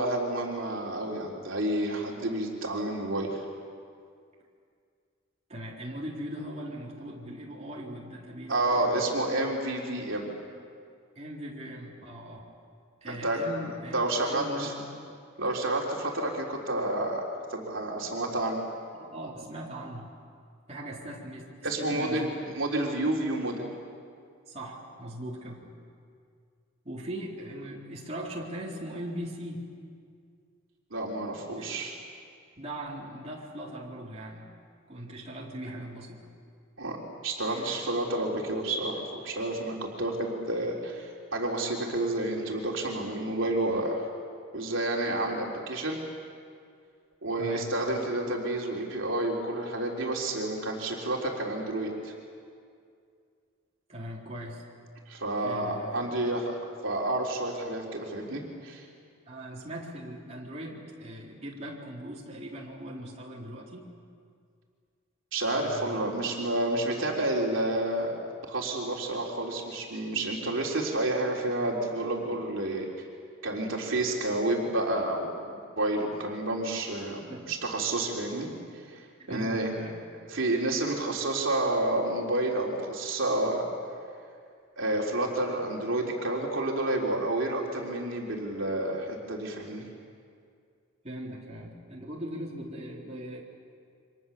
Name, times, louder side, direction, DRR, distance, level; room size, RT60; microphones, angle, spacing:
voice 1, 0.0-3.4 8.5-10.3 13.1-13.4 13.9-14.7 15.4-17.2 17.5-18.6 21.6-22.3 22.6-23.6 30.9-32.0 36.8-37.0 37.2-44.1 44.5-46.0 47.2-52.1 55.1-58.9 65.3-68.1 68.5-72.9 73.4-77.2 77.5-79.7 80.3-83.6 84.8-89.9, right 1 dB, 65° right, -1 dB, 3.7 m, -30 dB
voice 2, 5.5-9.0 11.2-12.5 13.0-14.8 17.9-18.0 19.1-20.1 20.7-22.4 24.5-25.6 26.8-29.6 31.6-31.7 32.6-34.5 34.9-36.3 37.4-37.9 47.4-47.7 53.9-54.7 55.4-56.1 59.3-63.8 65.6-66.1 77.3-77.6 79.3-79.9 91.0-93.4, equal, 30° right, -4 dB, 3.8 m, -40 dB
29.5 x 25.5 x 7.2 m, 2.3 s
head